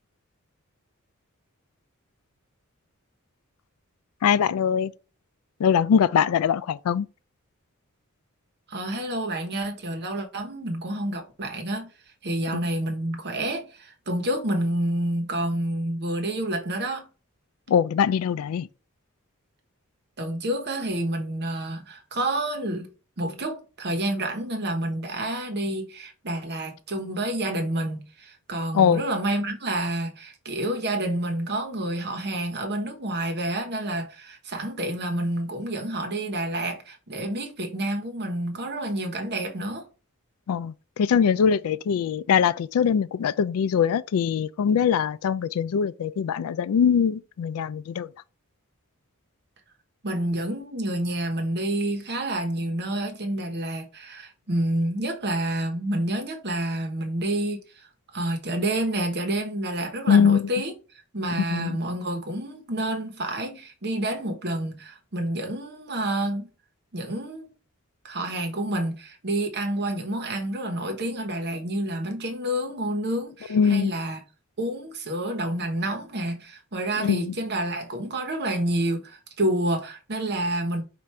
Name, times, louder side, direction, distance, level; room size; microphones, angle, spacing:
voice 1, 4.2-4.9 5.6-7.1 12.5-12.6 17.7-18.7 28.7-29.0 40.5-48.1 60.1-60.5 61.5-61.8 73.5-73.9 77.0-77.4, left 7 dB, 80° left, 0.3 m, -22 dB
voice 2, 8.7-11.9 12.2-17.1 20.2-22.9 23.2-39.8 50.0-57.9 58.1-60.7 61.1-66.5 66.9-67.5 68.0-74.2 74.6-80.8, right 1 dB, 50° right, 1.1 m, -29 dB
4.3 x 2.6 x 4.6 m
head